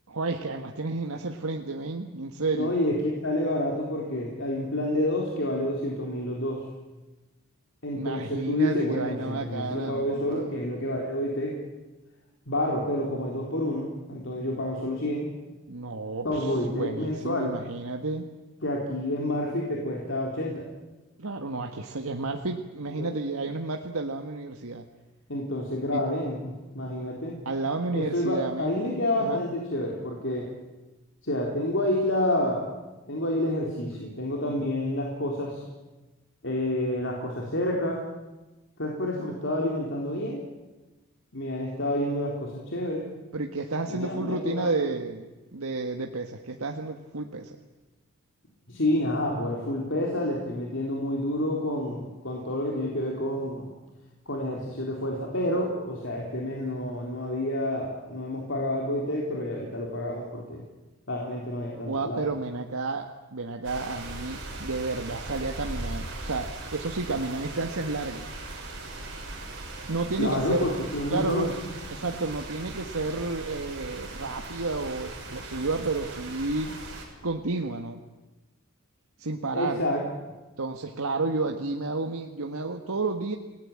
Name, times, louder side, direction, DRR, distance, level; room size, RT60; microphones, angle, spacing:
voice 1, 0.1-2.8 7.9-10.6 15.7-18.2 21.2-24.8 25.9-26.0 27.4-28.8 29.2-29.4 34.4-34.7 43.3-45.2 45.5-47.6 61.9-68.3 69.9-70.6 71.1-71.5 71.9-76.8 77.2-78.0 79.2-79.8 80.6-83.3, right 3 dB, 85° right, 3 dB, 1.5 m, -31 dB
voice 2, 2.5-6.7 7.8-11.6 12.5-15.3 16.2-17.6 18.6-20.7 23.0-23.1 25.3-27.4 27.9-30.5 31.2-32.7 33.1-35.6 36.4-38.0 38.8-40.5 41.3-43.1 43.9-44.7 48.7-53.7 54.3-60.6 61.1-62.2 70.2-71.5 79.5-80.0, left 1 dB, 60° left, -1 dB, 3.9 m, -29 dB
sound 1, 63.6-77.1, right 2 dB, 55° right, 6.4 m, -39 dB
29.5 x 18.5 x 8.7 m, 1.1 s
head